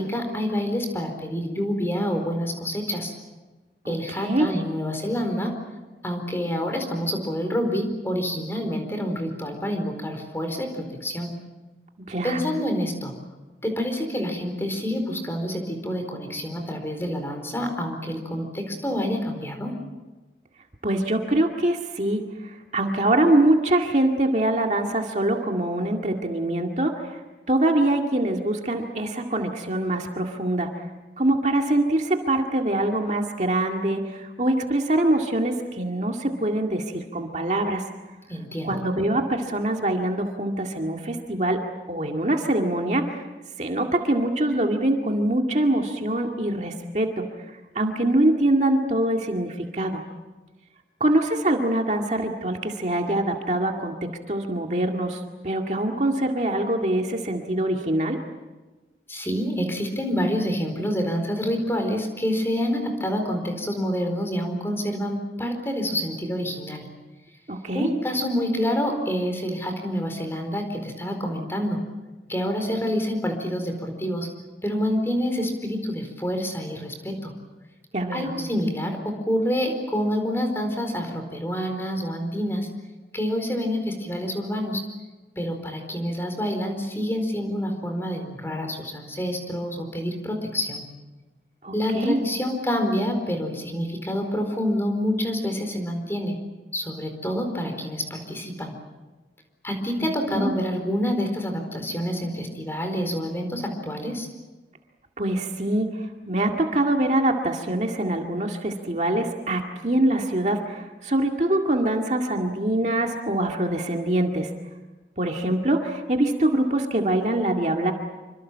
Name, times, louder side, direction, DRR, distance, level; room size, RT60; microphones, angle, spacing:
voice 1, 0.0-3.1 3.9-5.5 6.0-11.3 12.2-13.2 13.6-19.8 38.3-38.8 59.1-66.9 67.7-71.8 72.3-74.3 74.6-77.3 78.1-82.7 83.1-84.8 85.4-90.9 91.7-96.3 96.7-98.7 99.6-104.3, equal, 15° left, 4 dB, 4.4 m, -27 dB
voice 2, 3.8-4.5 12.1-12.4 20.8-27.2 27.5-30.8 31.2-37.8 38.6-41.6 41.9-43.2 43.6-47.2 47.8-50.0 51.0-54.0 54.3-58.2 67.5-67.9 77.9-78.3 91.6-92.2 100.0-100.5 105.2-114.5 115.2-117.9, right 1 dB, 40° right, 2 dB, 2.1 m, -24 dB
27.0 x 25.5 x 7.5 m, 1.2 s
head